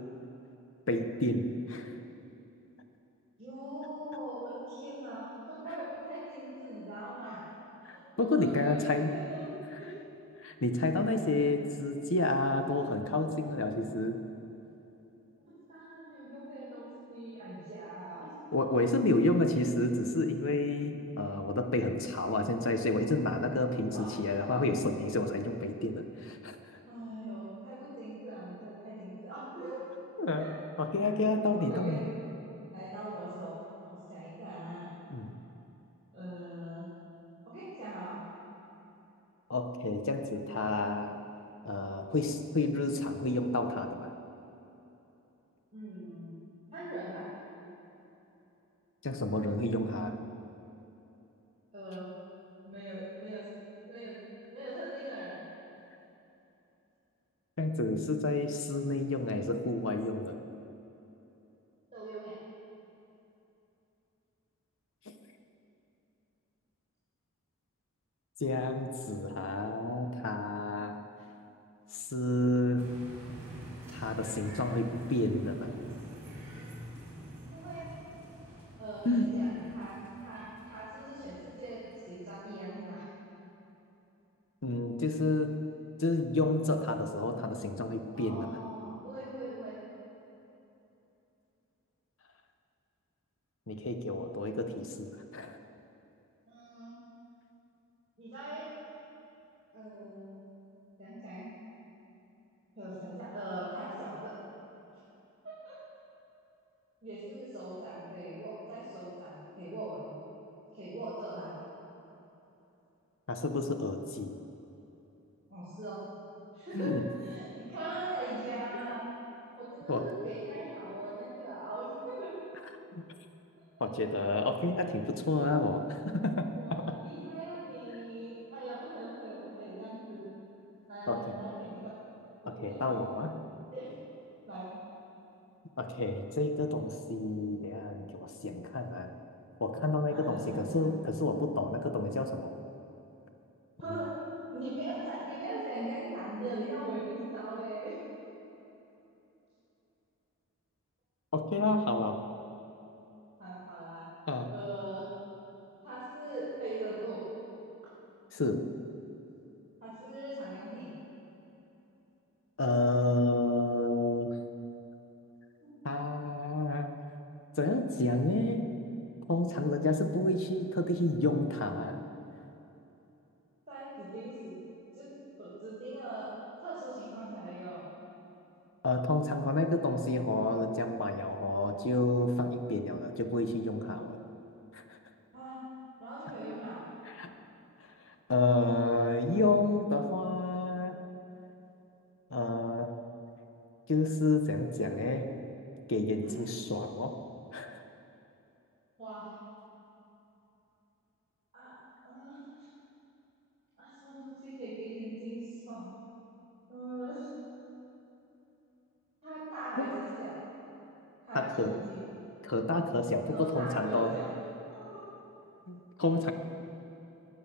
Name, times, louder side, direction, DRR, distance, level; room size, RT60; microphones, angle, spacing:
voice 1, 0.9-1.9 7.9-9.2 10.4-14.2 18.5-26.6 30.2-30.5 30.8-32.1 35.1-35.3 39.5-41.2 41.6-44.1 49.0-50.2 57.6-60.4 68.4-71.0 71.9-72.9 73.9-75.7 79.0-79.3 84.6-85.6 86.0-88.6 93.7-95.6 113.3-114.3 116.7-117.0 119.9-120.1 122.9-123.1 123.8-127.0 131.1-131.3 132.4-133.4 135.8-139.1 139.6-142.6 151.3-152.3 154.3-154.5 158.3-158.7 162.6-164.3 165.8-166.9 167.6-168.7 169.3-172.0 178.8-184.2 184.7-185.0 187.2-187.3 188.3-191.0 192.3-192.9 193.9-195.3 195.9-197.2 197.5-197.8 209.8-209.9 211.3-211.8 212.4-214.2 215.7-216.3, left 2 dB, 60° left, 7 dB, 0.9 m, -30 dB
voice 2, 3.4-7.4 7.8-9.9 15.4-18.3 23.9-24.1 26.9-29.8 30.3-30.5 31.6-32.1 32.7-33.6 33.9-34.9 36.1-36.9 37.5-38.2 45.7-46.4 46.7-47.2 51.7-52.1 52.6-53.5 53.8-54.2 54.5-55.4 61.9-62.4 77.5-77.9 78.8-83.1 88.1-89.8 96.5-96.9 98.2-98.7 99.7-100.4 101.0-101.4 102.7-104.3 105.4-105.8 107.0-110.1 110.7-111.5 115.5-116.0 116.5-119.0 119.6-122.4 123.8-123.9 126.5-130.2 130.9-132.0 132.4-133.2 133.7-133.9 134.5-134.7 140.1-140.8 143.8-144.1 144.5-148.0 153.4-154.1 154.5-155.1 155.8-157.2 159.8-160.9 165.6-165.7 173.7-174.6 174.9-175.1 175.4-176.3 176.6-177.8 185.3-185.6 186.0-186.8 196.2-196.4 199.0-199.4 201.5-201.8 202.0-202.7 203.8-205.9 206.7-207.3 209.2-210.4 211.2-212.0 213.3-214.2 214.7-215.0, right 1 dB, 30° right, -11 dB, 4.7 m, -41 dB
sound 1, 72.8-82.2, right 1 dB, 10° right, 4.0 m, -47 dB
21.0 x 9.0 x 7.0 m, 3.0 s
head